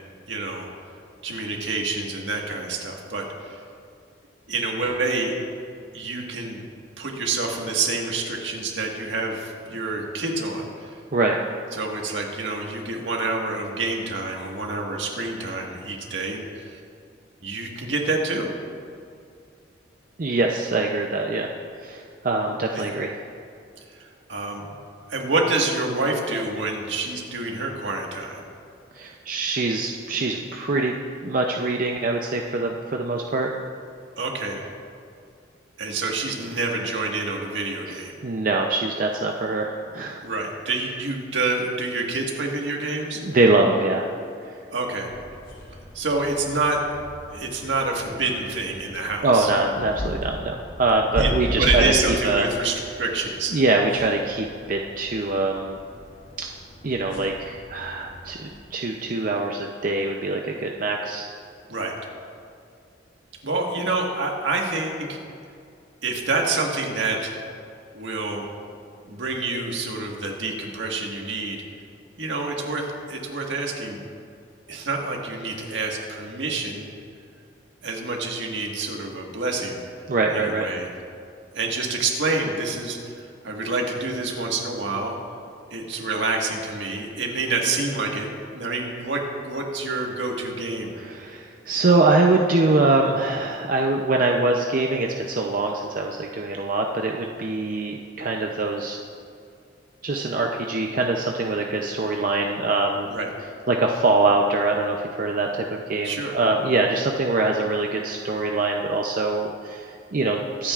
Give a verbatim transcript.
you know, communications and that kind of stuff. But in a way, you can put yourself in the same restrictions that you have your kids on. Right. So it's like, you know, you get one hour of game time or one hour of screen time each day. You can get that too. Yes, I agree with that. Yeah, um, definitely agree. Um, and what does your wife do when she's doing her quiet time? She's she's pretty much reading, I would say, for the for the most part. Okay. And so she's never joined in on a video game. No, she's that's not for her. Right. Do you do, do your kids play video games? They love them, yeah. Okay. So it's not. It's not a forbidden thing in the house. Oh, no, absolutely not, no. Uh, but yeah, we just but try it is to keep uh, with restrictions. Yeah, we try to keep it to, um, you know, like two, two, two hours a day would be like a good max. Right. Well, you know, I, I think if that's something that will bring you sort of the decompression you need, you know, it's worth it's worth asking. It's not like you need to ask permission as much as you need sort of a blessing, right, right, right, and just explain. This is, I would like to do this once in a while. It's relaxing to me. It may not seem like it. I mean, what what's your go-to game? So I would do. Um, I when I was gaming, it's been so long since I was like doing it a lot, but it would be kind of those, just an R P G, kind of something with a good storyline. Um, right. Like a Fallout, or I don't know if you've heard of that type of game. Sure. Uh, yeah, just something where it has a really good storyline, but also, you know,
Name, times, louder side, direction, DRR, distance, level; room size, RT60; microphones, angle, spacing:
voice 1, 0.3-0.7 1.2-3.6 4.5-5.3 5.9-6.6 7.0-11.0 11.7-16.8 17.4-18.5 22.7-22.9 24.0-24.8 25.1-28.4 34.2-34.7 35.8-38.2 40.2-43.2 44.7-45.1 45.9-46.8 47.3-49.5 51.2-51.3 51.6-53.6 61.7-62.1 63.4-65.2 66.0-67.3 67.9-68.5 69.0-71.6 72.2-74.0 74.7-76.9 77.8-79.8 80.3-80.9 81.5-85.2 85.7-90.9 103.1-103.3 106.0-106.4, right 3 dB, 75° right, 0 dB, 1.7 m, -27 dB
voice 2, 20.2-21.5 21.8-23.1 28.9-30.9 31.2-33.5 37.9-38.0 38.2-40.2 43.2-44.1 49.2-51.9 52.2-52.5 53.5-55.8 56.8-61.3 80.1-80.7 91.0-99.0 100.0-103.1 103.7-110.7, right 2 dB, 45° right, 1 dB, 0.6 m, -23 dB
sound 1, 45.0-58.6, equal, 90° left, 2.8 m, -35 dB
23.5 x 8.8 x 2.5 m, 2.4 s
head